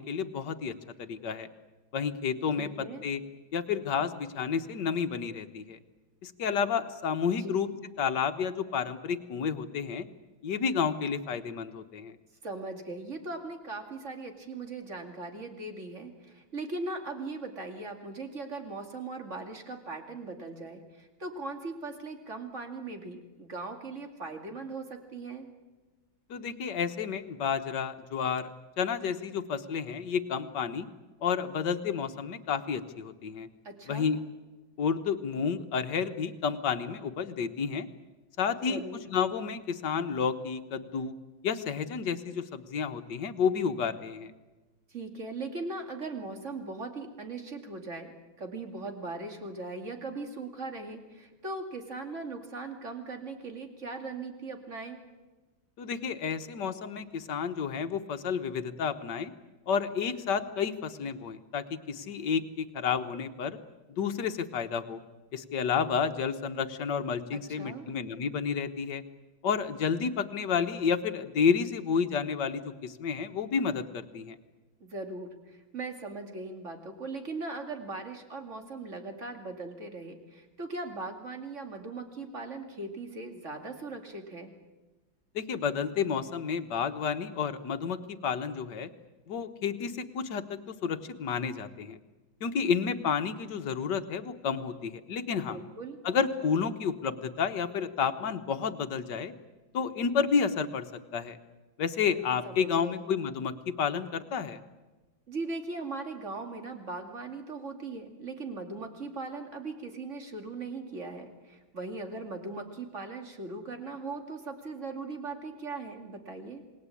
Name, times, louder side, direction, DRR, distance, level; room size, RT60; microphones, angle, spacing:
voice 1, 0.0-1.5 1.9-3.2 3.5-5.8 6.2-7.7 8.0-10.1 10.4-12.2 26.3-28.5 28.8-30.9 31.2-33.5 33.9-34.2 34.8-37.9 38.4-41.1 41.4-44.3 55.8-59.3 59.7-63.6 64.0-65.0 65.3-69.0 69.4-74.4 85.4-88.9 89.3-92.0 92.4-95.6 96.0-99.3 99.7-101.4 101.8-104.6, left 6 dB, 65° left, 9 dB, 1.7 m, -30 dB
voice 2, 2.6-3.0 7.4-7.6 12.4-25.5 33.6-34.1 38.7-39.0 44.9-48.1 48.4-55.0 67.3-67.9 74.8-84.5 95.5-96.0 102.4-103.0 105.3-116.6, right 3 dB, 35° right, 4 dB, 2.8 m, -39 dB
27.5 x 20.0 x 8.5 m, 1.2 s
omnidirectional pair, 2.1 m